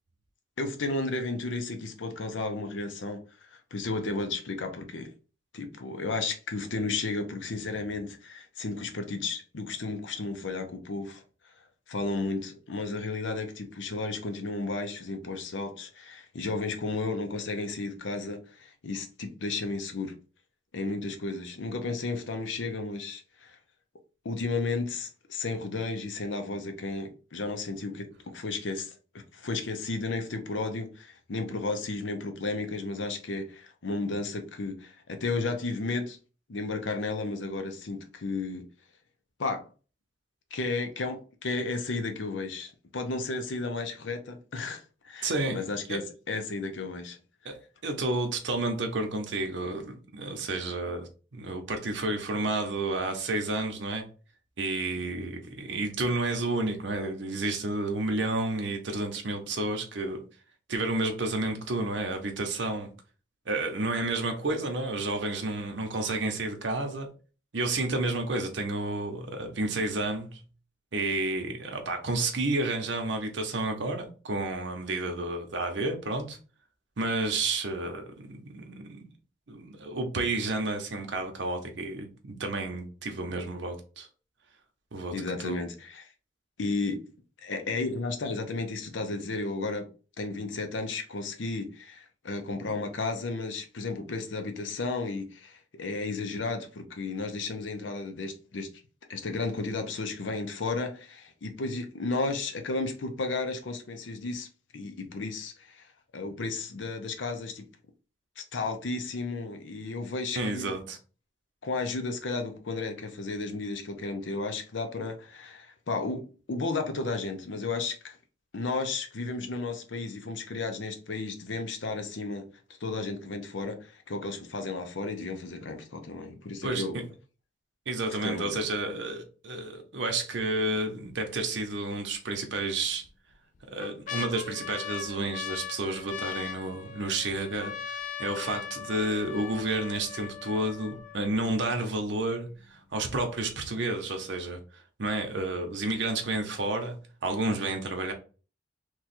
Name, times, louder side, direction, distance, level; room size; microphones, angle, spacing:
voice 1, 0.6-5.1 5.5-11.2 11.9-20.2 20.7-23.6 24.2-36.2 36.5-38.7 39.4-39.7 40.5-47.2 85.1-86.1 86.6-87.0 87.4-89.9 90.2-98.7 99.1-104.5 104.7-107.7 108.4-110.7 111.6-118.2 118.5-122.5 122.8-127.0 128.2-128.6, left 3 dB, 80° left, 0.6 m, -33 dB
voice 2, 45.2-45.6 45.9-46.1 47.4-47.6 47.8-54.1 54.6-60.3 60.7-62.9 63.5-67.1 67.5-70.4 70.9-76.4 77.0-79.1 79.5-84.1 84.9-85.2 85.4-85.6 110.4-111.0 126.6-127.1 127.9-133.0 133.6-137.8 138.2-148.1, right 2 dB, 70° right, 0.7 m, -31 dB
sound 1, 130.6-131.1 131.6-131.7 132.6-133.1 133.5-141.5 142.2-142.3 142.5-143.0 143.5-143.6, left 9 dB, 45° left, 0.3 m, -39 dB
3.0 x 2.2 x 4.1 m
head